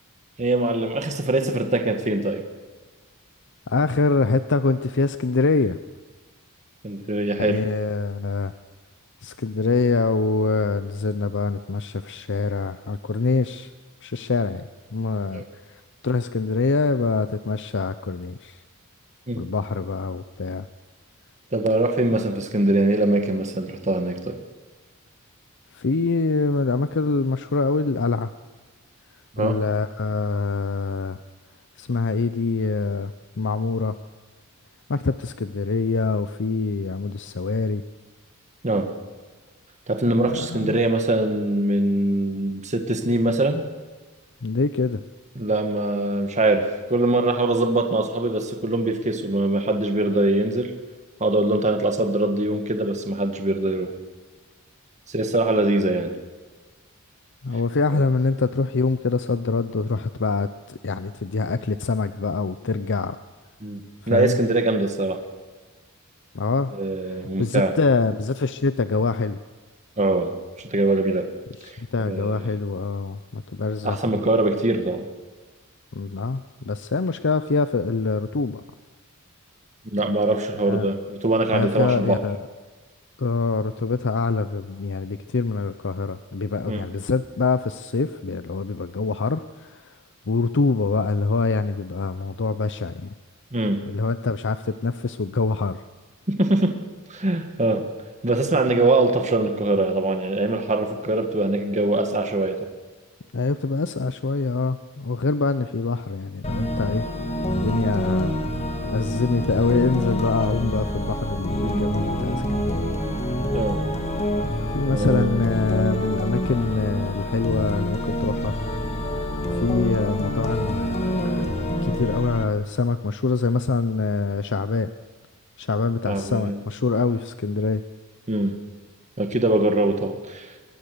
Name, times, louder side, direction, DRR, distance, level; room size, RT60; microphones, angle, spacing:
voice 1, 0.4-2.4 6.8-7.6 15.3-15.4 19.3-19.4 21.5-24.4 29.4-29.5 38.6-38.9 39.9-43.6 45.3-50.7 51.2-53.9 55.1-56.1 57.9-58.0 63.6-65.2 66.8-67.7 70.0-70.3 70.6-71.3 71.6-71.8 72.0-72.5 73.8-75.0 79.9-82.2 86.7-86.8 93.5-93.8 96.3-96.7 97.1-97.8 98.2-102.5 111.6-111.8 113.5-113.8 114.9-115.4 126.0-126.6 128.3-128.5 129.2-130.5, right 2 dB, 30° right, 5 dB, 1.7 m, -22 dB
voice 2, 3.7-5.8 7.5-8.5 9.2-13.7 14.0-18.6 19.4-20.7 25.7-28.3 29.4-31.2 31.8-33.1 33.4-34.0 34.9-37.8 40.2-40.8 44.4-45.0 57.4-63.2 64.0-64.4 66.3-66.7 67.0-69.4 71.6-74.2 75.9-78.6 80.7-80.9 81.5-82.4 83.2-90.0 90.3-93.1 93.9-95.8 103.3-107.0 107.5-108.4 108.9-112.9 114.7-118.5 119.5-124.9 125.6-127.8, left 4 dB, 55° left, 12 dB, 0.7 m, -25 dB
sound 1, 106.4-122.4, equal, 30° left, 2.2 m, -27 dB
23.0 x 20.5 x 6.8 m, 1.4 s
head